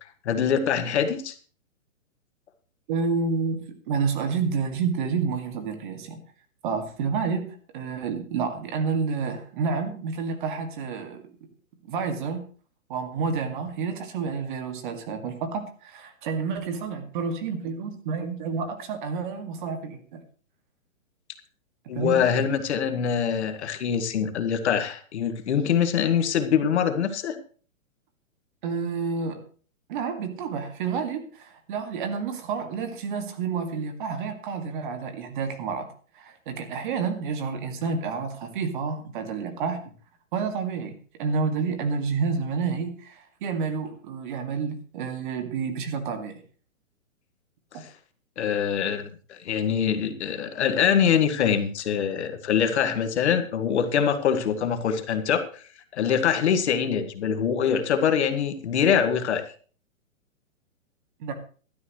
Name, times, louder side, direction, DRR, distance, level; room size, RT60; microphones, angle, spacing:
voice 1, 0.3-1.4 21.9-27.4 47.8-47.9 48.4-55.6 55.9-59.4, left 8 dB, 55° left, 8 dB, 1.8 m, -24 dB
voice 2, 2.9-6.2 6.6-7.5 7.7-11.2 11.9-12.4 12.9-20.2 21.9-22.3 28.6-29.5 29.9-35.9 36.2-39.8 40.3-46.4 47.7-47.8 61.2-61.3, right 5 dB, 35° right, 6 dB, 2.1 m, -29 dB
16.5 x 12.5 x 3.1 m, 0.40 s
hypercardioid pair, 160°, 41 cm